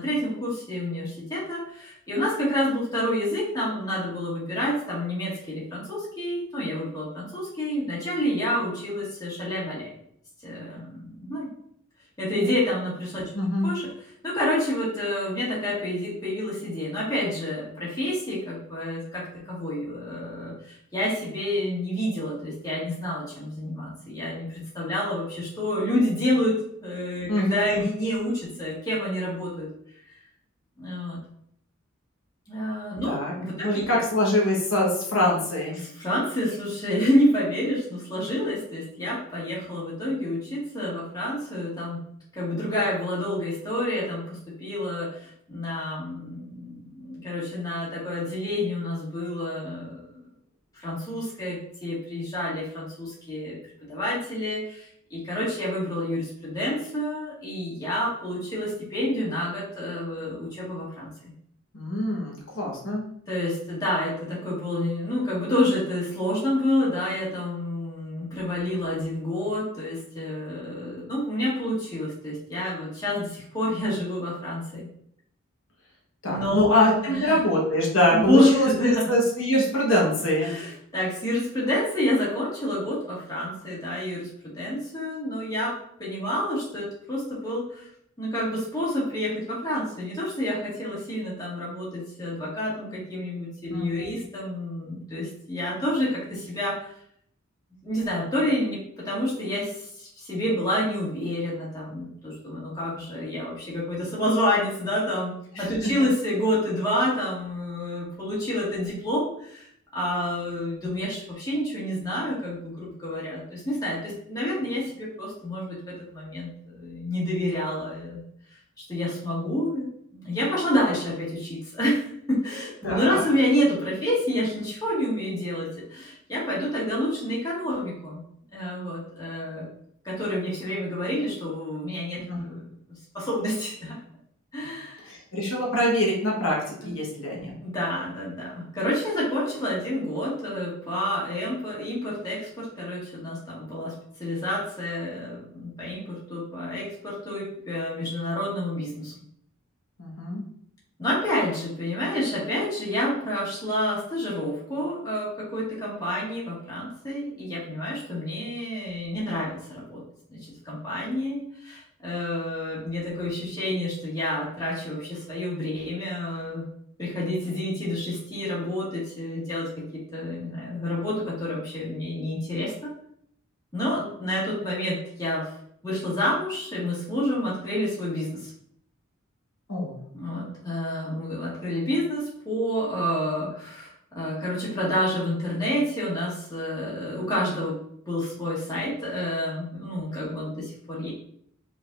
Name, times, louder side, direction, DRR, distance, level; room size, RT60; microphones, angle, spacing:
voice 1, 0.0-9.9 10.4-11.5 12.2-13.3 13.6-24.5 24.7-26.6 26.8-29.7 30.8-31.2 32.5-34.0 35.8-42.0 42.3-50.1 50.8-53.6 53.9-61.1 63.3-74.9 76.3-77.4 78.1-79.1 80.4-84.3 84.5-87.9 88.2-96.9 97.8-105.3 105.6-109.7 109.9-118.2 118.9-128.2 128.5-129.7 130.0-132.7 133.1-134.0 134.5-135.2 136.8-137.0 137.6-143.9 144.2-149.1 151.0-160.0 160.3-160.4 160.7-166.7 167.0-172.9 173.7-175.5 175.8-178.5 180.1-187.8 188.1-191.1, left 1 dB, 20° left, -7 dB, 1.9 m, -28 dB
voice 2, 13.3-13.7 27.3-27.5 33.0-33.3 33.6-35.8 61.7-63.0 76.2-80.5 93.7-93.9 105.8-105.9 122.8-123.2 132.3-132.4 135.0-137.6 150.0-150.4 179.7-180.0, left 1 dB, 75° left, -3 dB, 1.3 m, -24 dB
5.0 x 3.9 x 2.6 m, 0.67 s
head